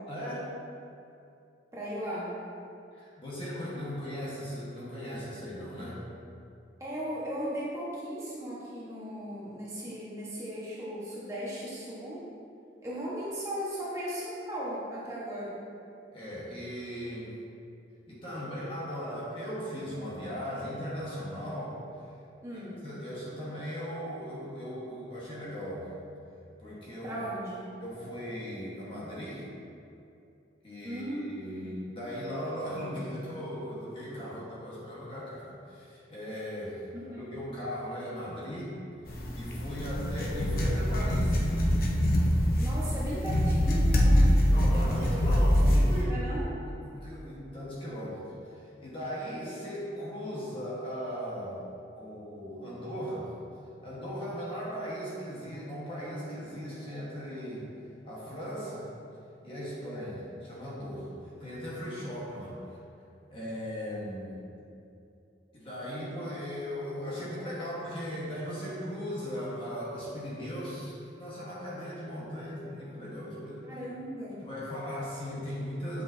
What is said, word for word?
Hã? Pra ir lá. Você co- não conhece, esse- não conhece isso aí não, né? É, eu, eu andei pouquíssimo aqui no, nesse, nesse eixo Sudeste-Sul. Eu realmente só, só conheço São Paulo até agora. É, e, e também, agora, eu fiz uma viagem internacional, Hum, essa, essa também eu, eu, eu, eu achei legal, porque eu, pra onde? eu fui a Madrid e Hum, daí lá eu aluguei, eu aluguei carro, o negócio meu é alugar carro. É, aluguei um carro lá em Madrid e fui até, e fui até Paris. nossa, é bem pertinho então, né? Não, não, não é muito não, Não é fui não? tantos quilômetros. E daí você cruza a, o Andorra. Andorra é o menor país que existe, é um país que existe entre a França e a Espanha, chama Andorra. Tem até free shop lá. É, e daí pô, eu, eu achei muito legal, porque daí você cruza a- os Pirineus. Nossa, é uma cadeia de montanhas muito legal. Depois Caramba. você vai falar assim, tem muitas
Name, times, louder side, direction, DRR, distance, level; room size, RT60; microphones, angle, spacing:
voice 1, 0.1-0.5 2.9-6.0 16.1-17.4 18.1-21.8 22.5-25.9 26.6-27.2 27.8-29.5 30.6-36.8 37.1-38.7 39.3-41.5 44.4-48.2 48.5-51.6 51.9-53.3 53.8-57.7 58.0-58.9 59.4-61.1 61.4-62.6 63.3-64.3 65.5-73.7 74.4-76.0, equal, 30° left, -7 dB, 1.5 m, -38 dB
voice 2, 1.7-2.3 6.8-12.2 12.8-15.6 22.4-22.8 27.0-27.8 30.8-31.2 31.5-31.8 36.9-37.4 42.6-44.4 46.1-46.5 73.7-74.5, equal, 15° right, -9 dB, 1.4 m, -37 dB
sound 1, 39.1-46.0, equal, 50° left, 0.8 m, -24 dB
7.9 x 6.8 x 2.8 m, 2.6 s
head